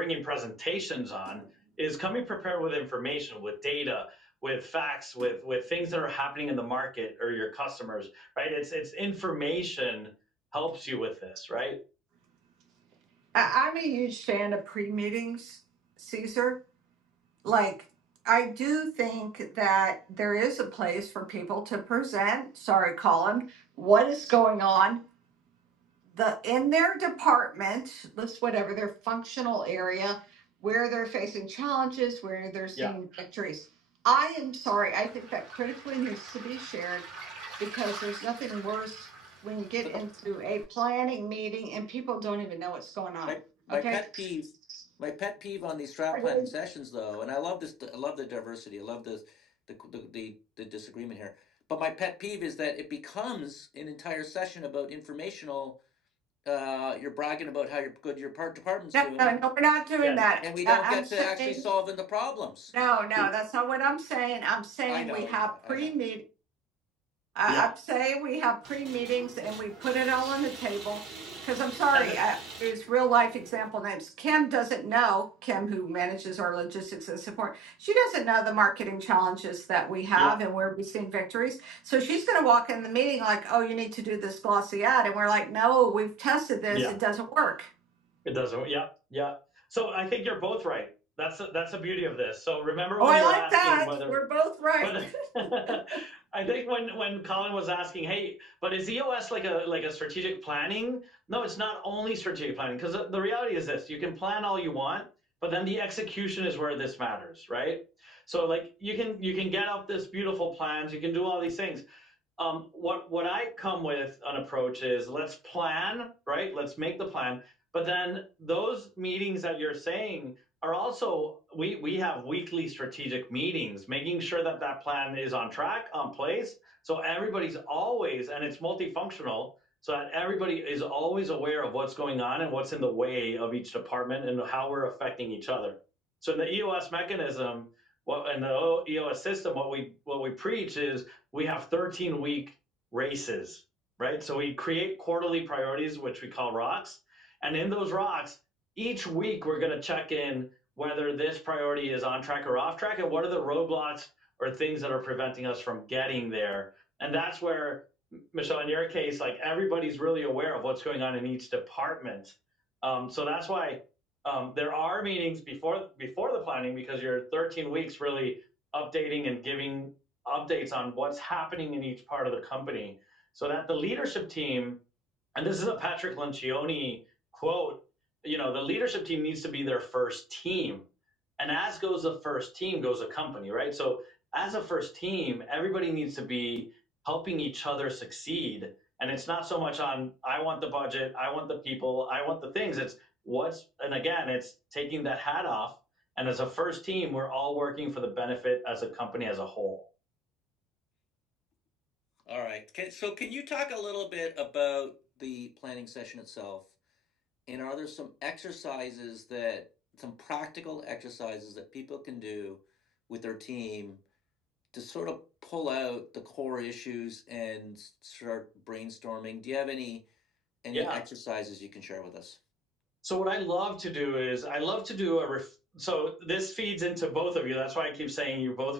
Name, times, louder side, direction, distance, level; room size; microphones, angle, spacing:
voice 1, 0.0-1.4 1.8-4.1 4.4-10.1 10.5-11.8 32.8-32.9 60.0-60.2 63.2-63.3 67.5-67.7 71.9-72.1 80.2-80.3 86.7-86.9 88.2-89.3 89.7-90.9 91.2-94.1 94.8-95.1 95.3-101.0 101.3-105.0 105.4-107.8 108.0-112.0 112.4-117.4 117.7-120.3 120.6-126.5 126.9-129.4 129.8-135.7 136.2-137.6 138.1-142.4 142.9-143.6 144.0-147.0 147.4-148.3 148.8-150.4 150.8-154.1 154.4-156.6 157.0-157.8 158.3-162.2 162.8-163.8 164.2-168.3 168.7-169.9 170.3-172.9 173.4-174.8 175.3-177.0 177.3-177.7 178.2-180.8 181.4-184.0 184.3-186.6 187.1-188.7 189.0-192.9 193.3-195.7 196.2-199.8 220.7-221.0 223.0-225.5 225.7-228.7, equal, 10° right, 0.7 m, -32 dB
voice 2, 13.3-15.6 16.0-16.6 17.4-17.7 18.2-25.0 26.2-30.2 30.6-33.6 34.0-37.1 37.6-39.1 39.4-43.3 43.8-44.0 44.7-44.8 46.1-46.4 58.9-60.4 60.7-61.0 61.4-61.5 62.7-66.2 67.4-71.0 71.4-72.4 72.6-87.7 93.0-95.7, right 6 dB, 65° right, 0.6 m, -28 dB
Waves surf, 34.7-40.6, right 3 dB, 85° right, 1.0 m, -45 dB
voice 3, 43.7-44.5 45.0-49.2 49.7-51.3 51.7-55.7 56.5-59.3 60.4-62.7 64.9-65.9 202.3-204.9 205.2-206.6 207.5-209.6 210.0-212.6 213.1-214.0 214.7-220.0 220.6-222.4, left 7 dB, 45° left, 0.5 m, -36 dB
sound 1, 68.6-73.7, right 3 dB, 50° right, 1.0 m, -44 dB
2.2 x 2.1 x 3.0 m
cardioid pair, 155°, 0 cm